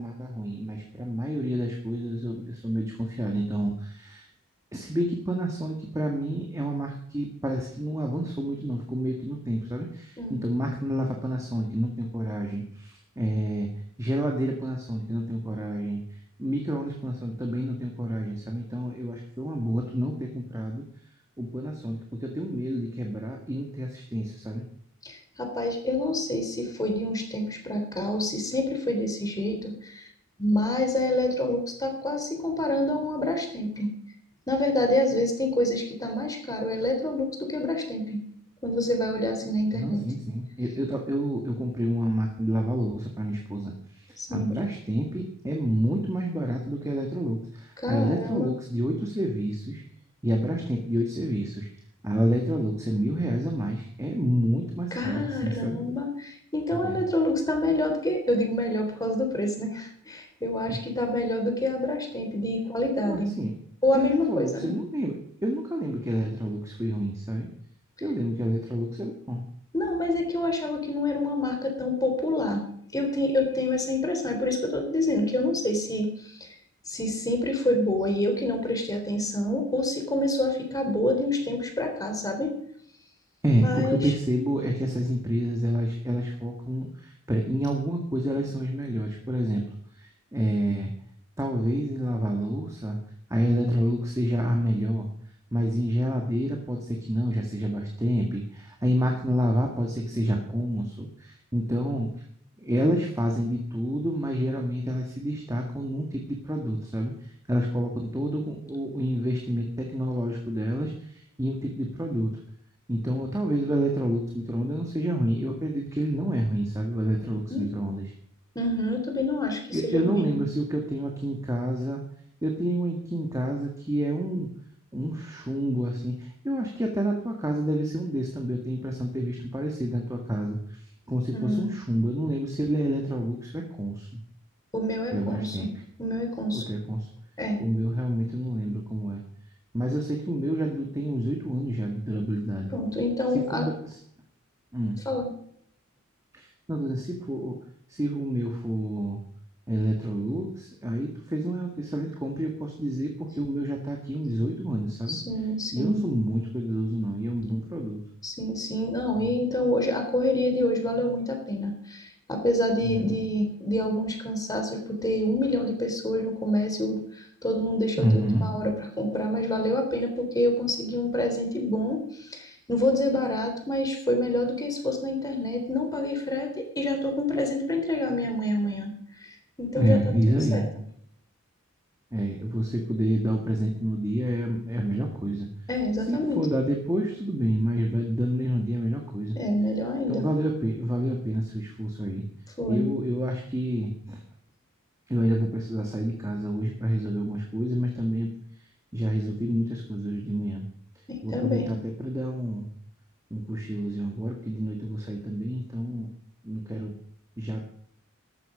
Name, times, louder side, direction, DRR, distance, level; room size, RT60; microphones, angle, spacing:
voice 1, 0.0-4.3 4.7-13.7 14.0-16.0 16.4-20.8 21.4-24.7 39.7-49.8 50.2-51.7 52.0-55.8 56.7-57.0 60.7-60.8 63.0-63.5 63.9-67.5 68.0-69.5 83.4-89.6 90.0-90.9 91.4-93.0 93.3-95.1 95.5-102.1 102.6-112.4 112.9-118.1 119.7-122.0 122.4-124.5 124.9-130.6 131.1-134.2 135.1-135.7 136.5-137.1 137.6-139.2 139.7-142.7 143.3-144.0 144.7-145.0 146.3-147.6 147.9-149.2 149.7-155.2 155.7-158.0 159.2-159.4 162.8-163.2 168.0-168.5 179.8-180.7 182.1-185.5 186.0-189.4 190.1-192.2 192.7-194.2 195.1-198.3 198.9-200.6 201.2-202.7 203.3-206.1 206.4-206.9 207.4-207.7, equal, 15° right, 1 dB, 1.9 m, -28 dB
voice 2, 25.0-30.1 30.4-33.9 34.5-38.2 38.6-40.0 44.2-44.5 47.8-48.5 54.9-63.3 63.8-64.7 69.7-72.6 72.9-76.5 76.9-82.5 83.6-84.1 117.5-117.7 118.6-120.4 131.3-131.7 134.7-135.7 136.0-136.7 137.4-137.6 142.7-143.7 145.1-145.3 155.1-156.0 158.2-178.9 179.2-180.0 180.5-180.6 185.7-186.4 189.4-190.3 192.6-192.9 201.1-201.8, left 1 dB, 15° left, 4 dB, 3.6 m, -27 dB
14.5 x 12.0 x 5.1 m, 0.65 s
head